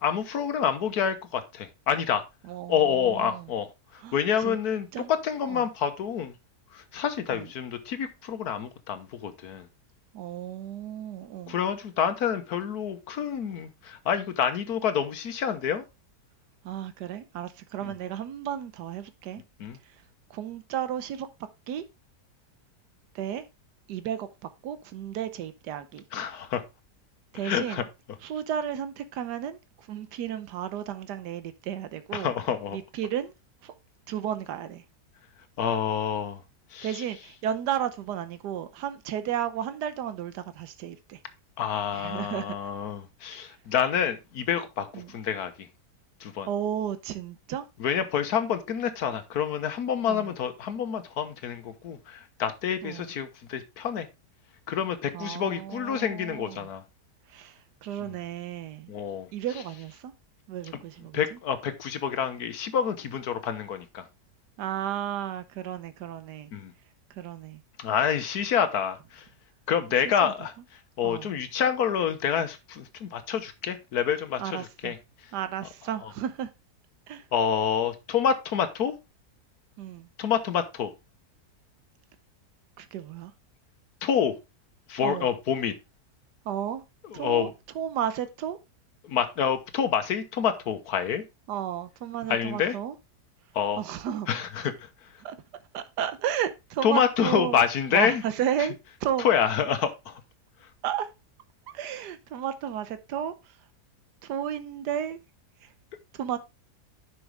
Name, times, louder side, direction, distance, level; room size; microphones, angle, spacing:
voice 1, 0.0-2.2 2.7-6.3 6.7-9.7 11.5-15.8 17.8-17.9 19.6-19.8 26.1-26.6 27.4-27.8 32.1-32.8 35.6-36.4 36.7-36.9 41.6-45.7 46.2-46.5 47.8-54.1 54.7-56.8 58.9-59.3 61.1-64.1 66.5-66.7 67.8-69.3 69.7-70.5 71.0-75.0 77.3-78.9 80.2-80.9 84.0-84.3 84.9-85.7 87.1-87.5 89.0-91.2 92.3-92.7 93.5-93.8 94.3-94.9 96.8-98.2 99.2-100.2, left 8 dB, 70° left, 1.5 m, -27 dB
voice 2, 2.4-3.5 4.0-4.6 4.9-5.1 5.5-5.6 7.3-7.4 10.1-11.6 16.6-19.4 19.8-20.0 20.3-21.3 21.7-21.8 23.1-23.5 23.9-24.3 24.6-26.0 27.3-27.8 28.2-32.3 32.7-33.3 33.6-33.7 34.1-34.8 36.8-41.2 41.9-42.7 43.3-43.5 44.9-45.1 46.5-47.6 50.1-50.3 52.8-53.1 55.1-56.7 57.3-58.9 59.3-60.1 60.5-61.4 64.6-66.5 67.1-67.6 70.0-70.3 71.0-71.3 74.4-74.9 75.3-76.5 77.1-77.3 79.8-80.1 82.8-83.3 85.0-85.3 86.4-86.8 87.1-88.6 91.5-92.9 93.8-94.3 95.2-95.4 95.7-97.6 97.9-98.7 99.0-99.3 100.8-101.1 101.7-103.6 104.2-105.2 105.6-105.7 106.1-106.4, right 10 dB, 90° right, 1.4 m, -33 dB
9.9 x 6.2 x 3.3 m
omnidirectional pair, 1.7 m